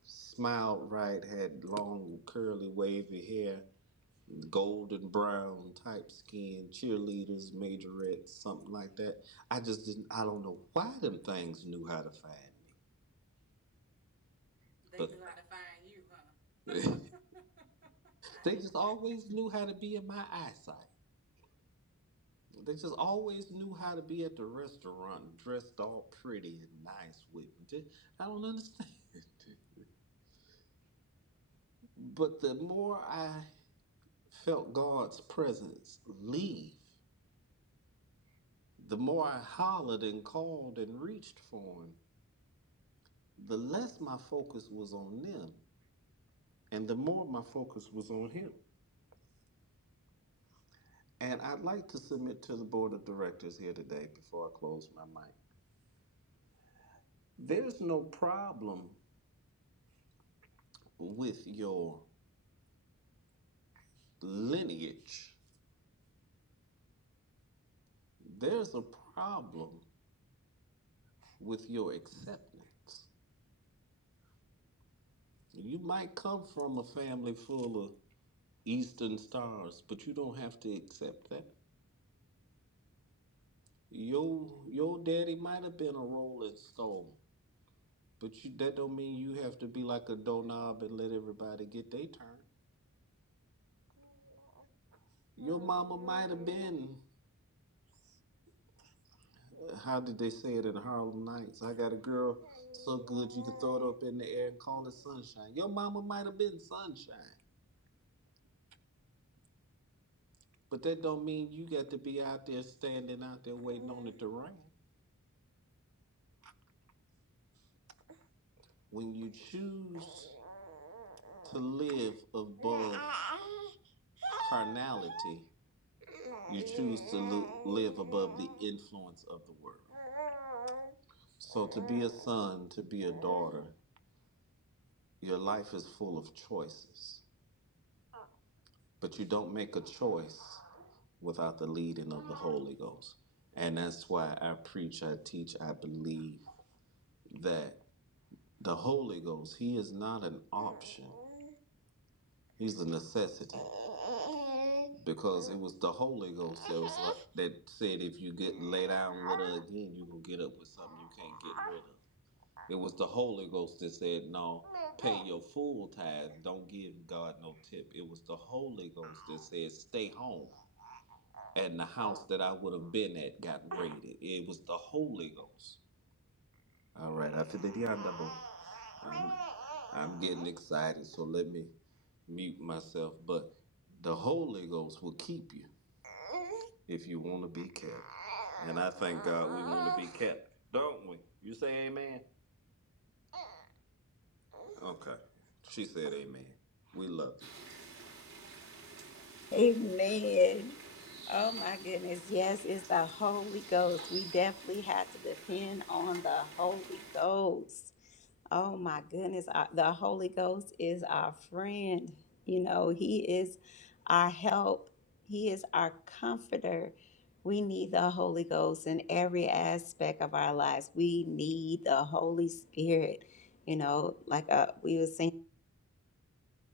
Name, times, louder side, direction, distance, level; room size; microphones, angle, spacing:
voice 1, 0.0-3.6 4.3-12.5 15.0-15.1 16.7-17.0 18.2-20.9 22.5-29.5 32.0-33.5 34.3-36.7 38.8-41.9 43.4-45.6 46.7-48.6 51.2-55.3 56.8-57.0 57.4-58.9 61.0-62.0 64.2-65.3 68.2-69.8 71.2-73.0 75.5-78.0 78.7-81.4 83.9-87.1 88.2-92.4 94.0-94.7 95.4-97.0 99.4-107.3 110.7-114.7 116.4-116.5 118.9-123.8 124.2-125.4 126.1-130.9 131.4-133.7 135.2-137.2 139.0-143.1 143.5-146.6 147.3-147.8 148.6-151.5 152.6-162.0 162.6-171.0 171.3-175.8 176.9-181.7 182.3-183.5 183.9-185.7 186.0-192.2 193.3-193.7 194.5-195.2 195.6-196.5 196.9-197.5, right 3 dB, 85° right, 1.5 m, -38 dB
voice 2, 14.8-16.4 16.7-17.0 17.3-18.5, right 4 dB, 40° right, 2.1 m, -54 dB
sound 1, 197.4-207.2, right 4 dB, 65° right, 5.2 m, -49 dB
voice 3, 199.5-200.8 201.3-207.7 208.5-212.2 212.5-214.8 215.3-216.9 217.4-223.2 223.7-225.3, left 5 dB, 35° left, 0.6 m, -32 dB
17.5 x 15.5 x 3.4 m
head